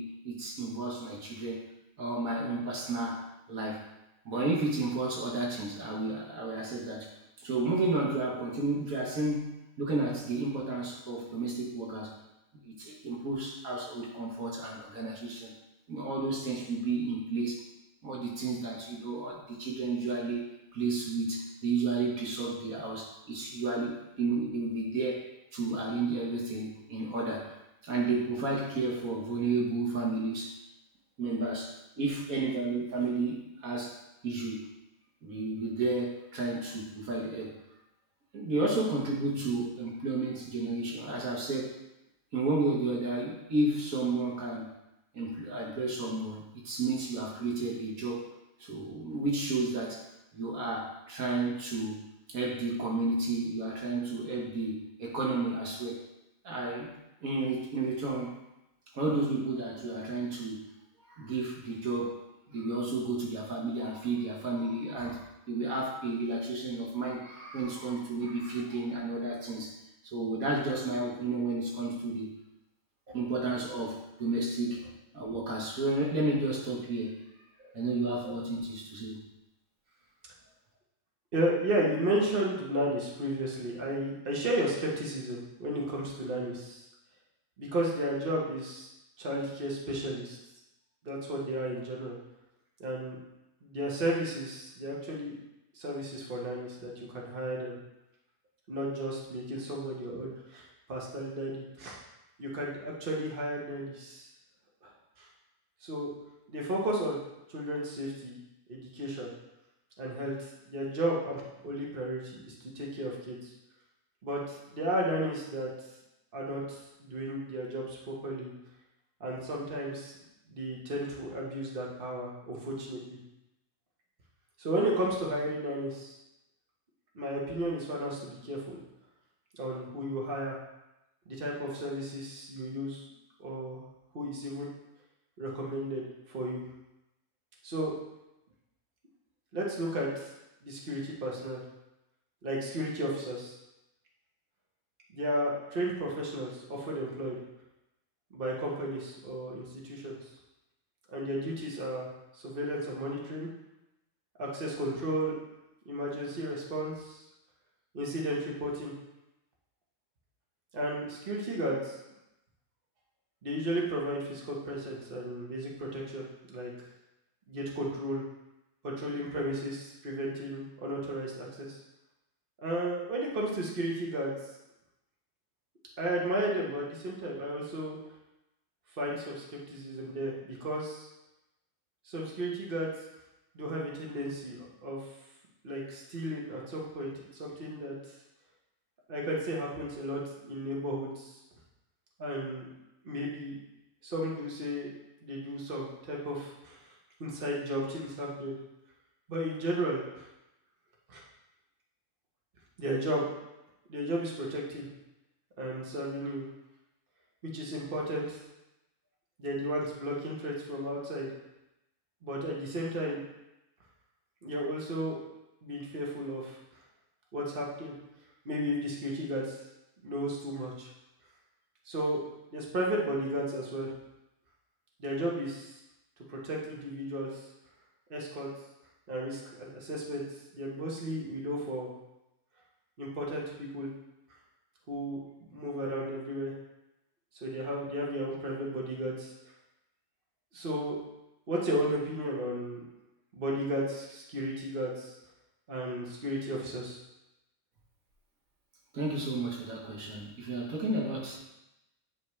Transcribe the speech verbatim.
it involves my children or my own personal life. But if it involves other things, I will I will accept that. So moving on, we are continuing. We are seeing looking at the importance of domestic workers. It improves household comfort and organization. You know, all those things will be in place. All the things that you know uh, the children usually plays with, they usually preserve the house. It's usually you know, they will be there to arrange everything in order, and they provide care for vulnerable families members. If any family, family has issue, we will be there trying to provide help. They also contribute to employment generation. As I've said, in one way or the other, if someone can employ, employ someone, it means you have created a job. So, which shows that you are trying to help the community, you are trying to help the economy as well. And in, in return, all those people that you are trying to give the job, they will also go to their family and feed their family, and they will have a relaxation of mind when it comes to maybe feeding and other things. So that's just my opinion when it comes to the importance of domestic uh, workers. So let me just stop here. I know you have what it is to say. Yeah, yeah, you mentioned Nadis previously. I, I share your skepticism when it comes to Nadis because their job is childcare specialists. That's what they are in general. And their services, they're actually services for nannies that you can hire them, not just making someone your own personal nanny. You can actually hire nannies. So they focus on children's safety, education, and health. Their job and only priority is to take care of kids. But there are nannies that are not doing their jobs properly, and sometimes they tend to abuse that power, unfortunately. So when it comes to hiring nannies, my opinion is one has to be careful on who you hire, the type of services you use, or who is even recommended for you. So let's look at the security personnel, like security officers. They are trained professionals often employed by companies or institutions, and their duties are surveillance and monitoring, access control, emergency response, incident reporting, and security guards. They usually provide physical presence and basic protection like gate control, patrolling premises, preventing unauthorized access. Uh, when it comes to security guards, I admire them, but at the same time, I also find some skepticism there because some security guards do have a tendency of like stealing at some point. It's something that I can say happens a lot in neighborhoods, and maybe some do say they do some type of inside job things happening. But in general, their job, their job is protecting and serving you, which is important. They're the ones blocking threats from outside, but at the same time, you're also being fearful of what's happening. Maybe if the security guards knows too much. So there's private bodyguards as well. Their job is to protect individuals, escorts, and risk assessments. They're mostly we know for important people who move around everywhere. So they have they have their own private bodyguards. So what's your own opinion on bodyguards, security guards, and security officers? Thank you so much for that question. If you are talking about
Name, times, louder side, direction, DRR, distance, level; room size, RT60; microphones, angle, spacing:
voice 1, 0.0-1.6 2.0-3.8 4.2-7.1 7.4-12.1 12.5-15.5 15.9-17.6 18.0-25.2 25.5-27.6 27.8-30.6 31.2-34.0 34.2-34.7 35.2-37.5 38.3-41.8 42.3-44.7 45.1-48.2 48.6-50.0 50.3-52.0 52.3-56.0 56.4-56.9 57.2-58.4 58.9-60.6 61.1-62.2 62.5-69.8 70.1-72.3 73.1-74.8 75.1-77.2 77.7-79.2 248.9-251.4, right 3 dB, 75° right, -2 dB, 1.4 m, -32 dB
voice 2, 81.3-86.8 87.6-88.9 89.2-90.4 91.0-92.2 92.8-93.2 93.6-95.3 95.7-97.8 98.7-102.0 102.4-104.3 104.8-104.9 105.2-105.3 105.8-106.1 106.5-107.2 107.5-108.3 108.7-109.3 110.0-113.5 114.2-115.7 116.3-118.5 119.2-120.1 120.5-123.2 124.6-126.2 127.1-128.8 129.5-130.6 131.3-133.0 133.4-133.8 134.1-134.7 135.4-136.0 136.3-136.6 137.6-137.9 139.5-140.3 140.6-141.6 142.4-143.6 145.1-147.4 148.3-150.2 151.1-152.1 152.4-153.5 154.4-155.3 155.8-157.2 157.9-158.9 160.7-162.0 163.4-166.9 167.5-168.2 168.8-171.8 172.6-174.3 176.0-178.0 179.0-181.1 182.0-182.9 183.5-185.1 185.6-187.9 189.1-191.4 192.2-192.7 193.0-193.6 194.0-194.9 195.2-196.8 197.2-198.5 199.3-200.0 201.1-201.2 202.8-203.2 203.9-204.9 205.6-206.4 207.4-208.4 209.4-211.3 212.2-213.2 214.4-215.2 215.6-216.6 217.3-218.0 218.4-219.6 220.0-220.9 221.9-222.3 222.5-223.9 225.0-225.7 226.3-227.4 228.1-228.5 229.1-231.9 233.0-233.9 234.9-236.5 237.4-239.3 240.5-241.0 241.5-242.8 243.3-245.1 245.7-247.0, right 1 dB, 40° right, -3 dB, 1.3 m, -34 dB
10.0 x 3.5 x 3.2 m, 0.91 s
omnidirectional pair, 1.5 m